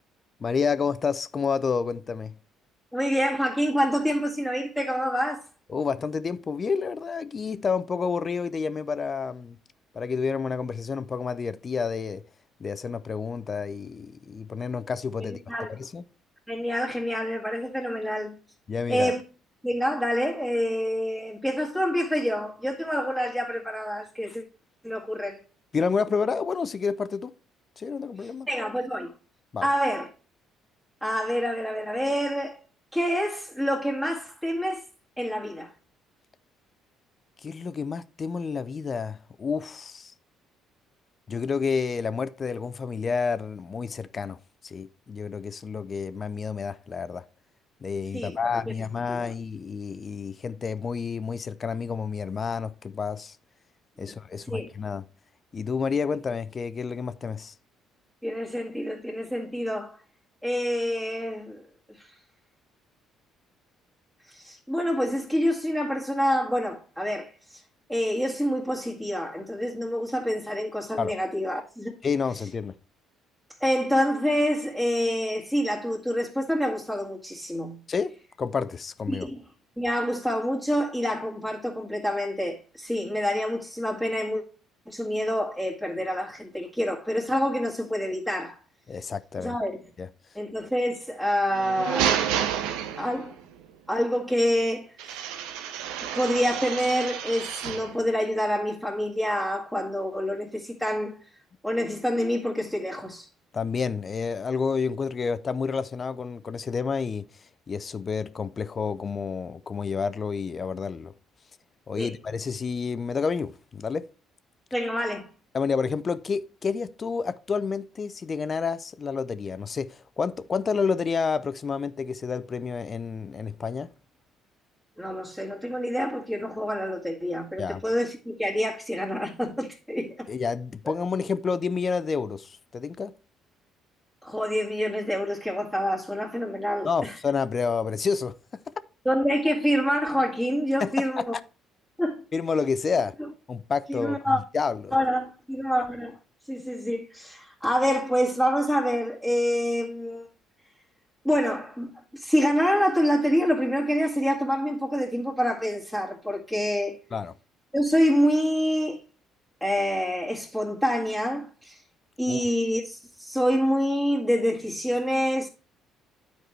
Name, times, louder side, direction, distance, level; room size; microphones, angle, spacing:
voice 1, 0.4-2.3 5.7-9.6 9.9-12.2 12.6-15.4 15.7-16.0 18.7-19.1 24.3-24.4 25.7-27.3 27.8-28.5 29.5-29.7 37.4-40.1 41.3-44.4 44.6-47.2 47.8-53.4 54.0-55.0 55.5-57.5 71.0-71.1 72.0-72.8 77.9-79.3 88.9-89.6 90.0-90.1 103.5-111.1 111.9-114.1 115.5-123.9 127.6-127.8 130.3-133.1 136.8-138.6 140.8-141.4 142.3-143.2 143.5-145.0 157.1-157.3 162.3-162.4, left 5 dB, 40° left, 0.5 m, -29 dB
voice 2, 2.9-5.5 15.5-15.8 16.5-18.4 18.9-19.2 19.6-24.4 24.8-25.4 28.5-29.1 29.6-30.1 31.0-32.6 32.9-34.8 35.2-35.7 48.1-48.6 49.1-49.3 54.0-54.7 58.2-60.0 60.4-61.6 61.9-62.1 64.3-67.6 67.9-71.9 73.6-77.8 79.1-79.4 79.8-84.4 84.9-88.6 89.4-89.7 90.4-92.2 92.9-93.4 93.9-95.3 96.0-101.2 101.6-103.3 112.0-112.1 114.7-115.3 125.0-130.3 134.2-137.1 139.1-141.2 142.0-142.2 143.9-144.4 144.9-146.2 146.5-150.3 151.2-157.0 157.7-159.0 159.6-161.8 162.2-165.5, equal, 5° right, 2.0 m, -27 dB
sound 1, 91.5-93.4 95.0-98.0, right 9 dB, 75° right, 0.7 m, -30 dB
9.9 x 4.6 x 4.4 m
hypercardioid pair, 55°, 0 cm